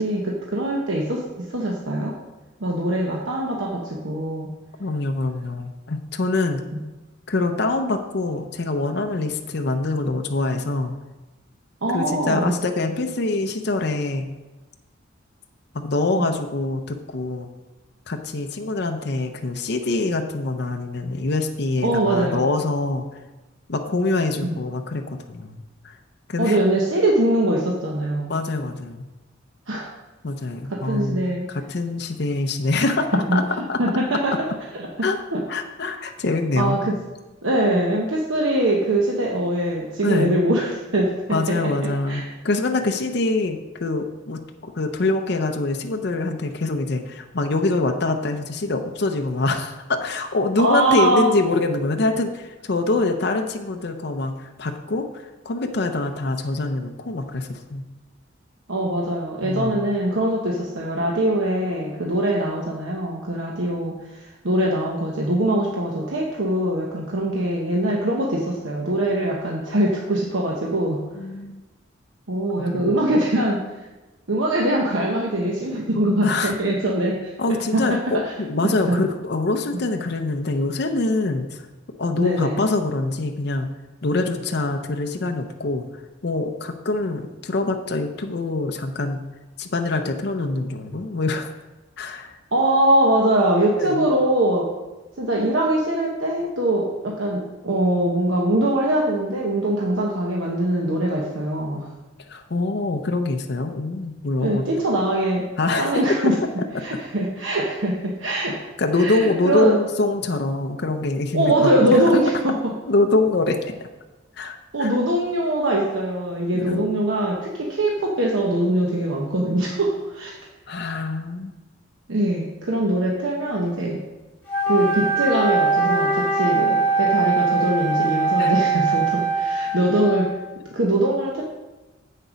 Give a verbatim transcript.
혹시 그, 그럴 때 있었, 있으셨어요? 막 노래 막 다운받아가지고. 그럼요, 그럼요. 저는 그런 다운받고 제가 원하는 리스트 만드는 걸 너무 좋아해서 그 진짜, 아, 어, 진짜 그 엠피쓰리 시절에 막 넣어가지고 듣고 같이 친구들한테 그 씨디 같은 거나 아니면 어, 유에스비에다가 맞아요. 넣어서 막 공유해주고 막 그랬거든요. 맞아요. 근데 근데 씨디 굽는 거 있었잖아요. 맞아요, 맞아요. 맞아요. 같은 어, 시대. 같은 시대이시네. 아, 재밌네요. 그, 네, 엠피쓰리 그 시대, 어, 예, 지금 네, 애들 맞아요, 모르겠는데. 맞아. 그래서 맨날 그 씨디 그, 뭐, 그 돌려먹기 해가지고 이제 친구들한테 계속 이제 막 여기저기 왔다 갔다 해서 씨디가 없어지고 막, 어, 누구한테 있는지 아, 모르겠는 거예요. 근데 하여튼 저도 이제 다른 친구들 거 막 받고 컴퓨터에다가 다 저장해 놓고 막 그랬었어요. 어, 맞아요. 음, 예전에는 그런 것도 있었어요. 라디오에 그 노래 나오잖아요. 그 라디오 노래 나온 거 이제 녹음하고 싶어가지고 테이프 약간 그런 게 옛날에 그런 것도 있었어요. 노래를 약간 잘 듣고 싶어가지고. 오, 약간 맞아요. 음악에 대한, 음악에 대한 갈망이 되게 심했던 것 같아요. 예전에. 어, 진짜, 어, 맞아요. 그, 어렸을 때는 그랬는데 요새는 어, 너무 네네. 바빠서 그런지 그냥 노래조차 들을 시간이 없고, 뭐 가끔 들어봤자 유튜브 잠깐 집안일 할 때 틀어놓는 정도? 뭐 이런. 어, 맞아요. 네. 유튜브로 진짜 일하기 싫을 때 또 약간, 어, 뭔가 운동을 해야 되는데 운동 당장 가게 만드는 노래가 있어요. 어, 그런 게 있어요? 음, 뭐야. 네, 어. 뛰쳐나가게 아, 하는 그러니까 노동, 그런, 노동송처럼 그런 게 있는 어, 맞아요. 거군요. 노동요. 노동 노래. 어, 노동요가 있어요. 이게 노동요가 특히 케이팝에서 노동요 되게 많거든요. 아, 네, 그런 노래 틀면 이제 그 비트감에 맞춰서 같이 이제 내 다리가 저절로 움직이면서 이제 계속 노동을, 그 노동을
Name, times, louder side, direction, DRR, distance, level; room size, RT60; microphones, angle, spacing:
voice 1, 0.0-2.2 2.6-4.5 6.7-6.8 11.8-12.6 16.2-16.3 21.8-22.4 24.4-24.5 26.4-28.3 29.7-29.8 30.7-31.5 33.3-33.4 33.8-34.3 34.7-35.4 36.6-37.0 37.4-41.6 42.1-42.2 50.6-51.3 58.7-71.0 72.3-73.6 74.3-78.3 78.6-79.0 82.2-82.6 92.5-94.7 95.2-101.9 104.4-105.4 105.8-106.3 106.8-108.7 109.0-109.8 111.3-112.7 114.7-120.3 122.1-124.0 124.7-130.3 130.7-131.4, right 1 dB, 80° right, -2 dB, 1.1 m, -22 dB
voice 2, 4.8-6.6 7.3-10.9 11.9-14.3 15.7-17.5 18.1-23.1 23.7-26.0 26.3-26.6 28.3-29.0 30.2-33.4 33.7-33.8 35.0-35.2 35.5-36.8 37.7-37.8 40.0-40.4 41.3-57.8 59.4-59.8 67.9-68.1 71.2-71.6 72.7-72.9 76.2-76.5 77.4-81.6 82.0-83.7 84.0-85.9 86.2-89.2 89.6-91.5 92.0-92.4 93.8-94.1 102.2-104.6 105.6-106.0 108.8-112.0 112.9-113.9 114.4-115.0 116.5-116.9 120.7-121.5 128.4-128.5, left 2 dB, 55° left, 4 dB, 0.6 m, -24 dB
Wind instrument woodwind instrument, 124.5-130.4, right 3 dB, 5° left, 3.0 m, -21 dB
8.0 x 6.6 x 5.1 m, 1.1 s
head